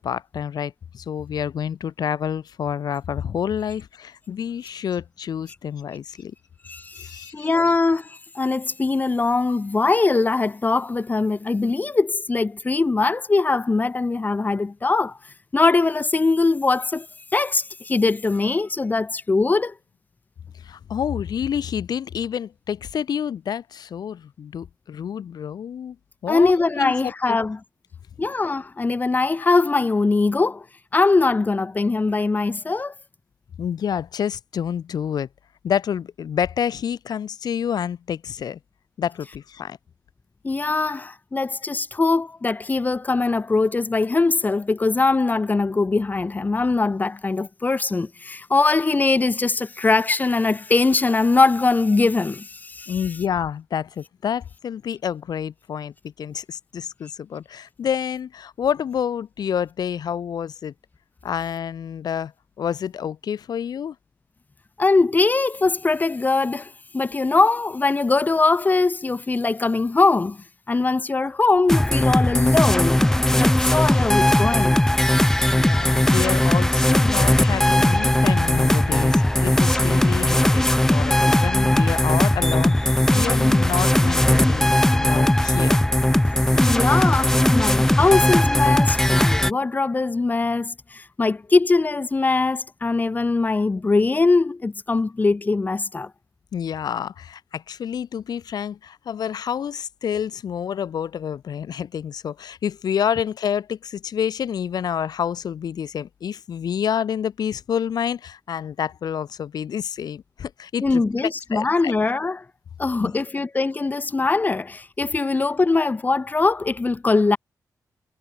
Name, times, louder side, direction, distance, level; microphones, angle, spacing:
voice 1, 0.0-6.3 7.0-7.5 9.5-9.6 20.5-26.0 26.2-27.4 33.6-35.3 35.6-38.6 39.0-39.8 40.8-40.9 52.9-60.7 61.2-62.3 62.6-63.9 75.5-85.9 96.5-111.9 113.0-113.3, left 8 dB, 85° left, 6.7 m, -28 dB
voice 2, 6.6-15.2 15.5-17.1 17.3-19.7 26.3-27.6 28.2-30.6 30.9-32.9 40.4-52.9 64.8-70.4 70.7-75.1 86.5-96.1 110.8-112.4 112.8-117.4, left 3 dB, 25° left, 3.6 m, -21 dB
sound 1, 71.7-89.5, left 1 dB, 5° left, 0.8 m, -18 dB
wide cardioid pair, 150°, 7 cm